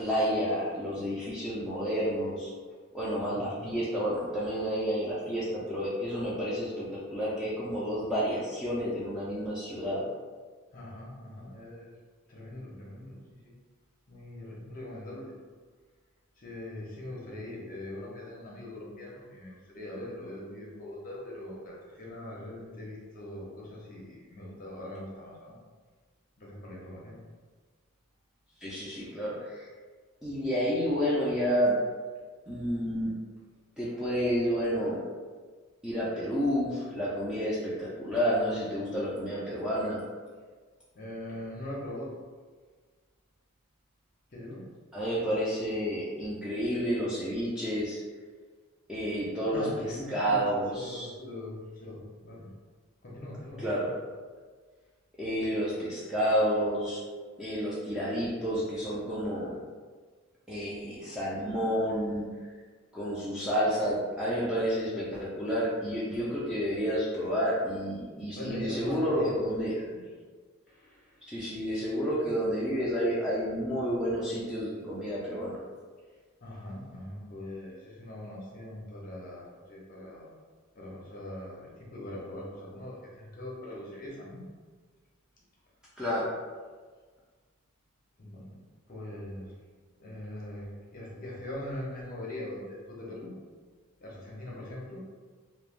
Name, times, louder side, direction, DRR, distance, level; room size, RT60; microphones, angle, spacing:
voice 1, 0.0-2.5 2.9-10.1 28.6-29.7 30.2-31.8 32.5-33.1 33.8-35.0 35.8-40.0 44.9-48.0 48.9-51.1 53.6-53.9 55.2-57.0 57.4-59.6 60.5-62.3 62.9-69.7 71.3-75.6 86.0-86.3, equal, 5° right, -9 dB, 0.3 m, -30 dB
voice 2, 3.3-3.7 10.7-11.9 12.3-13.5 14.1-15.3 16.4-25.6 26.4-27.2 40.9-42.2 44.3-44.7 49.5-50.4 50.7-52.5 53.0-53.9 68.3-70.0 70.8-71.0 76.4-80.3 80.8-84.4 88.2-88.5 88.9-89.5 90.0-93.3 94.0-95.0, left 1 dB, 40° left, -4 dB, 0.6 m, -41 dB
3.1 x 2.0 x 2.4 m, 1.5 s
head